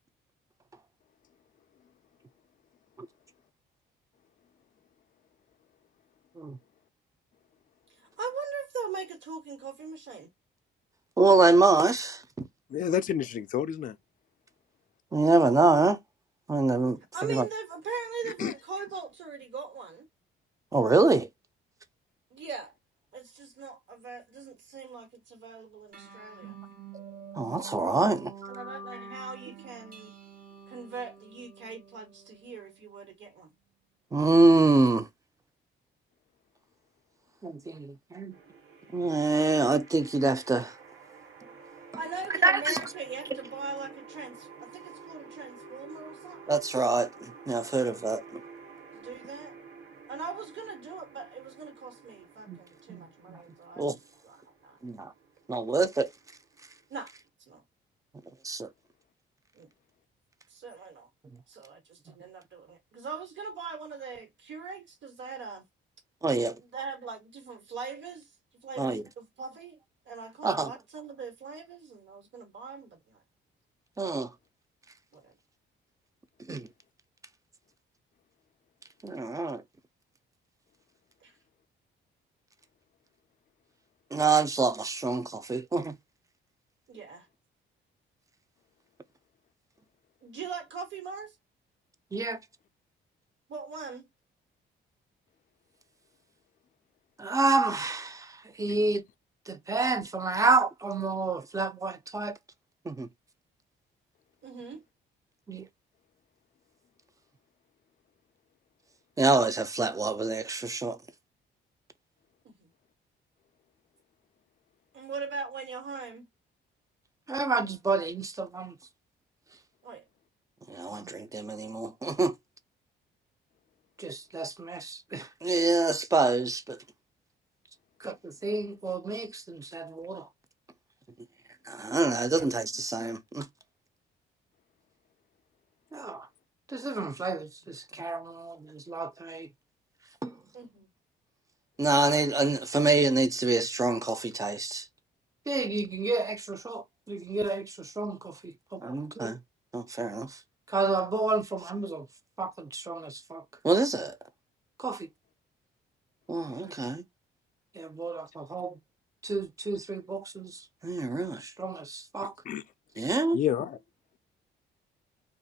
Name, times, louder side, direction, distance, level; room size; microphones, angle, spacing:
voice 1, 8.2-10.3 17.1-20.1 22.3-22.7 23.1-26.5 28.5-30.1 30.7-33.5 41.9-46.5 48.9-49.5 50.1-53.9 54.2-54.8 56.9-57.1 57.5-57.6 59.5-59.7 60.5-61.1 61.5-65.6 66.7-68.3 68.6-69.8 70.0-73.2 75.1-75.3 81.2-81.4 86.9-87.3 90.2-91.4 93.5-94.1 104.4-104.8 112.4-112.7 114.9-116.3 119.8-120.0 132.2-132.4 140.5-140.9, right 5 dB, 65° right, 1.3 m, -40 dB
voice 2, 11.2-12.2 15.1-16.0 16.5-17.5 20.7-21.3 27.3-28.3 34.1-35.1 37.4-38.3 38.9-40.8 42.4-42.8 46.5-48.4 52.5-52.6 52.9-53.4 53.8-54.0 54.8-55.1 55.5-56.1 58.4-58.7 66.2-66.6 68.8-69.0 70.4-70.7 74.0-74.3 76.5-76.7 79.0-79.6 84.1-86.0 92.1-92.4 97.2-99.0 99.5-102.3 102.8-103.1 105.5-105.7 109.2-111.0 117.3-118.8 120.7-122.4 124.0-126.8 128.0-130.3 131.6-133.5 135.9-136.3 136.7-139.5 140.2-140.4 141.8-144.9 145.5-149.4 149.7-150.4 150.7-152.1 152.4-154.2 154.8-155.1 156.3-157.1 157.8-158.8 159.2-162.3 163.0-163.4, right 3 dB, 15° right, 0.5 m, -27 dB
voice 3, 12.7-14.0 18.4-18.5 98.7-98.8 162.5-162.6 163.3-163.8, left 9 dB, 40° left, 0.4 m, -29 dB
sound 1, 25.9-32.8, right 5 dB, 45° right, 0.8 m, -47 dB
sound 2, 38.3-57.3, right 5 dB, 90° right, 1.0 m, -51 dB
2.5 x 2.4 x 2.7 m
cardioid pair, 90°, 20 cm